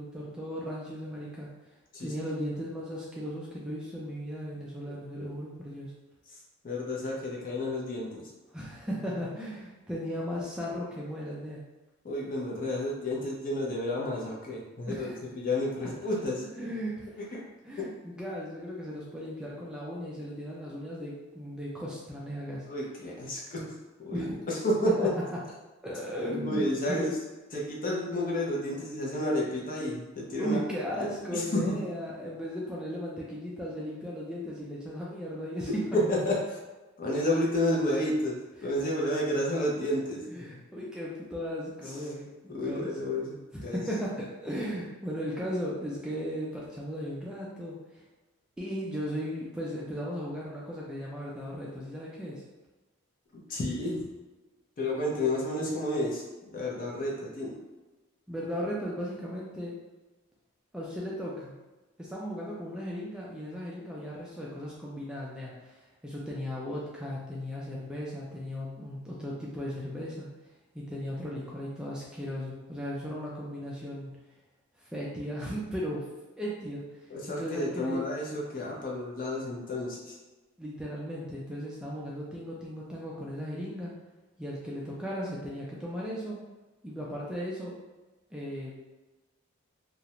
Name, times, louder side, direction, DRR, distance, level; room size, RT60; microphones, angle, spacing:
voice 1, 0.0-1.5 2.0-5.9 8.5-11.6 14.9-15.2 15.8-15.9 16.6-17.2 17.6-22.7 24.1-24.4 25.0-25.4 25.8-27.1 30.4-35.7 38.6-38.7 40.3-42.9 43.5-47.8 48.6-52.4 58.3-59.7 60.7-61.5 62.0-70.3 70.7-74.1 74.8-76.0 76.4-76.8 77.3-78.0 80.6-83.9 84.4-86.4 86.8-87.7 88.3-88.7, equal, 5° right, -5 dB, 0.3 m, -36 dB
voice 2, 6.6-8.3 12.0-16.4 17.2-17.4 17.8-17.9 22.7-23.7 24.0-25.1 26.4-27.1 27.5-30.6 31.0-31.8 35.7-36.4 37.0-40.2 42.5-43.8 53.3-54.0 54.8-56.2 56.5-57.5 77.1-80.2, left 1 dB, 45° left, -3 dB, 0.6 m, -31 dB
2.4 x 2.0 x 2.8 m, 1.1 s
head